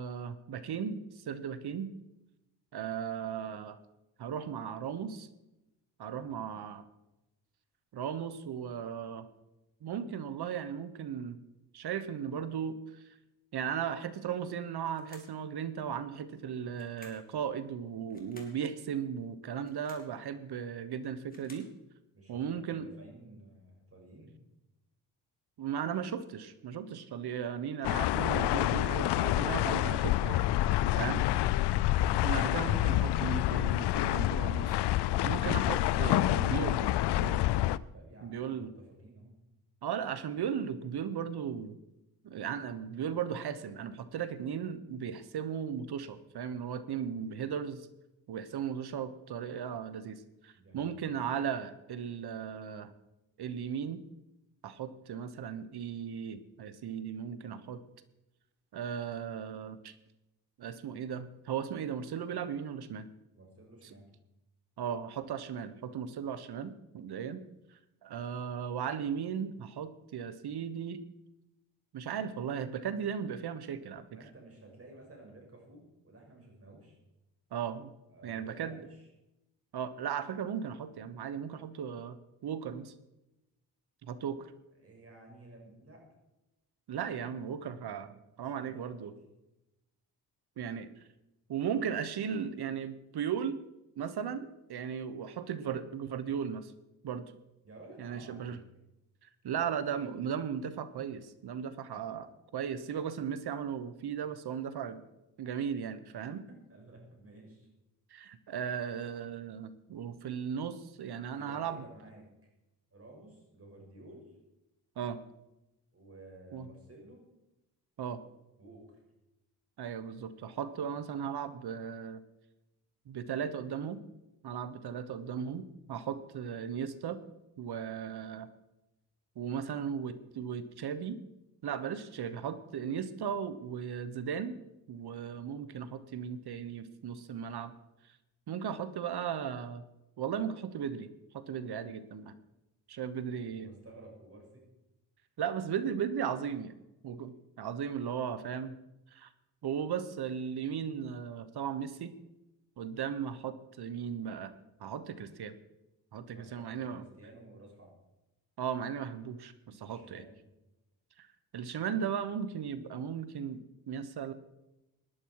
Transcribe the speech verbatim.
آه باكين، السرد باكين. آه هروح مع راموس، هروح مع راموس. وممكن والله يعني ممكن شايف ان برضو يعني انا حته راموس دي ان هو بحس ان هو جرينتا وعنده حته القائد و- وبيحسم والكلام ده، بحب جدا الفكره دي. مش في وممكن مدافعين آه، ايطاليين؟ ما انا ما شفتش ما شفتش طليانين، انا عارف ان هم في في في معظم فاهم. هم هتلاقيهم ممكن يحطوا مين ممكن يحطوا راموس، ممكن يحط بيول. لا يا عم احنا بيقول متفقين اهو. اه لا عشان بيقول بيقول برضو يعني بيقول برضو حاسم. انا بحط لك اتنين بيحسموا مطوشة، فاهم ان هو اتنين هيدرز وبيحسموا مطوشة بطريقة لذيذة. دي ممكن حقيقة. على ال اليمين احط مثلا ايه يا سيدي، ممكن احط آه اسمه ايه ده، هو اسمه ايه ده، مارسيلو بيلعب يمين ولا شمال؟ مارسيلو شمال. اه احطه على الشمال، احط مارسيلو على الشمال مبدئيا. آه وعلى اليمين هحط يا سيدي، مش عارف والله، الباكات دي دايما بيبقى فيها مشاكل على ما فكرة. انت مش هتلاقي مثلا غير كافو، وده احنا ما شفناهوش. اه آه، يعني الباكات. وماتيتش. اه لا على فكرة ممكن احط يا عم عادي، ممكن احط آه، ووكر مثلا، احط ووكر. يعني لم... لا. لا يا عم ووكر ح- حرام عليك اشمعنى برضو يعني. وممكن اشيل يعني بيول مثلا يعني، واحط جفر- جفارديول مثلا برضو. يا راجل يعني حرام شبه. عليك. لا لا ده ده مدافع كويس، ده مدافع آه، كويس. سيبك بس من ميسي عمله فيه ده، بس هو مدافع جميل يعني فاهم. لا ماشي. آه وفي النص يعني انا يبقى كده هلعب. معاك راموس، جافارديول، اه ومارسيلو، اه ووكر. ايوه بالظبط. هحط بقى مثلا هلعب آه، بتلاتة قدامهم، هلعب بتلاتة قدامهم. هحط آه، انيستا و... ومثلا وت- وتشافي. لا بلاش تشافي، هحط انيستا وزيدان. وممكن احط مين تاني في نص الملعب؟ ممكن احط بقى، والله ممكن احط بدري، احط بدري عادي جدا معاه. شايف بدري. ومستغرب كوبارسي. لا بس بدري بدري عظيم يعني، وج- عظيم اللي هو فاهم. هو بس اليمين آه، طبعا ميسي. قدام هحط مين بقى؟ هحط كريستيانو، هحط ما كريستيانو مع اني، تحط كريستيانو راس حربة. اه مع اني ما بحبوش بس هحطه يعني. اشمعنى؟ الشمال ده بقى ممكن يبقى، ممكن مثلا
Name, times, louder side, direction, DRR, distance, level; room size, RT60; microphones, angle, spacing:
voice 1, 0.0-1.9 2.7-3.8 4.2-5.3 6.0-6.8 7.9-9.3 9.8-11.4 11.7-13.0 13.5-21.7 22.3-22.9 25.6-30.5 31.0-31.2 32.2-37.4 38.2-38.7 39.8-41.8 42.2-47.9 48.3-52.9 53.4-54.0 54.6-57.8 58.7-59.9 60.6-63.1 64.8-67.4 67.7-71.0 71.9-74.0 77.5-77.9 78.2-78.8 79.7-82.2 82.4-82.9 84.0-84.5 86.9-89.1 90.6-90.9 91.5-93.6 94.0-96.7 97.0-97.3 98.0-98.6 99.2-105.0 105.4-106.4 108.1-111.8 115.0-115.2 116.5-116.7 118.0-118.2 119.8-122.2 123.1-124.0 124.4-127.2 127.6-128.5 129.4-131.2 131.6-134.6 134.9-137.7 138.5-139.8 140.2-142.3 142.9-143.7 145.4-146.7 147.0-148.8 149.1-149.3 149.6-152.1 152.8-154.5 154.8-155.5 156.1-157.0 158.6-160.2 161.2-161.3 161.5-163.6 163.9-164.3, right 8 dB, 70° right, 13 dB, 1.2 m, -36 dB
voice 2, 6.1-6.5 22.1-24.4 30.8-31.0 37.9-39.4 50.5-50.9 63.3-64.1 74.1-77.0 78.1-79.1 84.8-86.1 88.3-89.2 97.6-98.6 106.0-107.7 111.3-112.2 112.9-114.3 115.9-117.2 118.6-119.0 143.5-144.6 156.3-157.9 159.8-160.3, right 2 dB, 35° right, 0 dB, 6.4 m, -53 dB
sound 1, 14.9-15.4 16.7-17.3 18.1-18.6 19.5-20.1 21.0-21.7, left 3 dB, 20° left, 3.6 m, -57 dB
sound 2, 27.8-37.8, left 14 dB, 85° left, 0.5 m, -28 dB
17.5 x 10.5 x 4.8 m, 0.95 s
cardioid pair, 75°, 40 cm